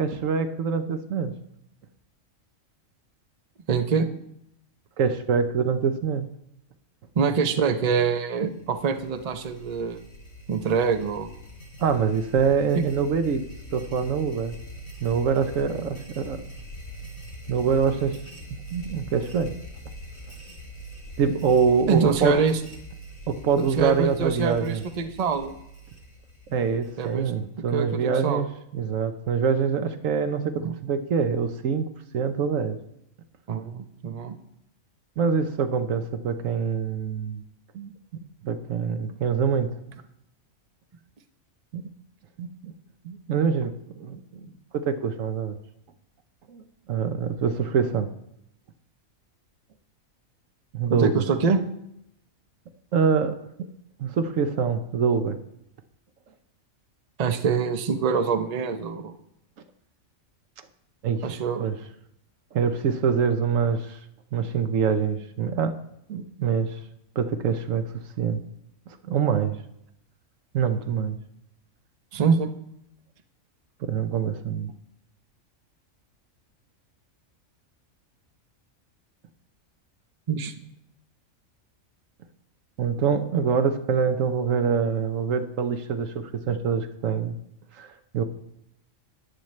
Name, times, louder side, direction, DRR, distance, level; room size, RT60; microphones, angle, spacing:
voice 1, 0.0-1.3 5.0-6.2 11.8-13.4 13.7-14.6 15.0-16.4 17.5-18.2 18.5-19.5 21.2-22.4 23.3-24.8 26.5-32.8 35.2-37.4 37.7-37.9 38.4-39.7 41.7-41.9 42.4-42.7 43.0-45.6 46.5-46.6 46.9-48.1 50.7-51.3 52.9-53.7 54.0-55.4 61.0-61.8 62.5-64.0 64.3-65.7 66.1-66.8 67.2-67.9 68.2-68.4 69.0-69.6 70.5-71.2 73.8-74.7 82.8-87.4 87.8-88.2, right 6 dB, 75° right, 9 dB, 1.2 m, -25 dB
voice 2, 3.7-4.1 7.2-10.0 10.5-11.3 12.7-12.8 21.9-22.6 23.6-25.5 27.0-27.3 27.7-28.4 30.6-30.7 33.5-34.3 50.9-51.6 57.2-59.1 61.2-61.6 72.1-72.5 80.3-80.5, right 5 dB, 35° right, 7 dB, 0.7 m, -25 dB
sound 1, 8.4-27.4, equal, 85° left, 3.4 m, -43 dB
14.5 x 10.5 x 3.2 m, 0.77 s
omnidirectional pair, 1.4 m